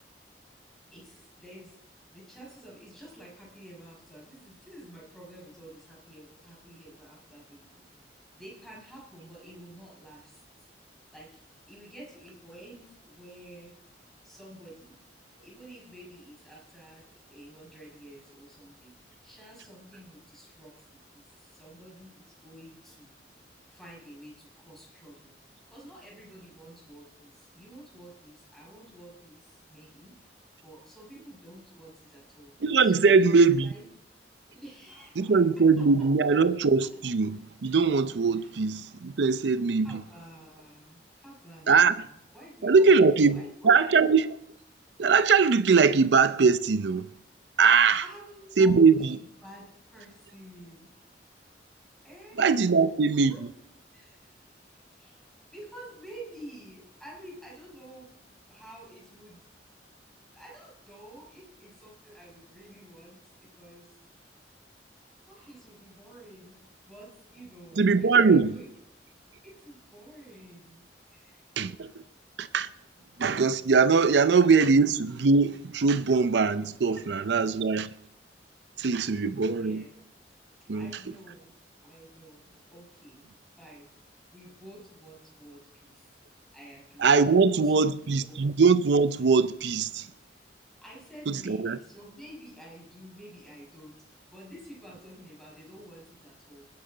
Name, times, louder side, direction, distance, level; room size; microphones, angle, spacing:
voice 1, 0.9-1.8 2.1-10.4 11.1-13.8 14.2-15.0 15.4-23.2 23.7-25.4 25.7-30.1 30.6-33.9 34.5-35.9 38.4-38.5 39.8-43.8 48.0-50.9 52.0-52.4 53.1-53.4 53.9-54.5 55.0-59.4 60.3-63.9 65.2-66.6 66.9-68.7 69.4-71.5 77.0-77.1 79.0-80.0 80.7-81.5 81.8-83.2 83.6-83.9 84.3-86.1 86.5-87.1 87.5-88.4 90.8-96.7, right 1 dB, ahead, 5.9 m, -50 dB
voice 2, 32.6-33.7 35.2-40.0 41.7-41.9 42.6-44.4 45.0-47.1 47.6-48.0 48.6-49.2 52.4-53.5 67.8-68.6 71.6-71.9 72.4-72.7 73.2-77.9 78.8-79.8 80.7-80.9 87.0-90.1 91.3-91.8, right 4 dB, 70° right, 0.5 m, -22 dB
20.5 x 9.6 x 3.9 m
head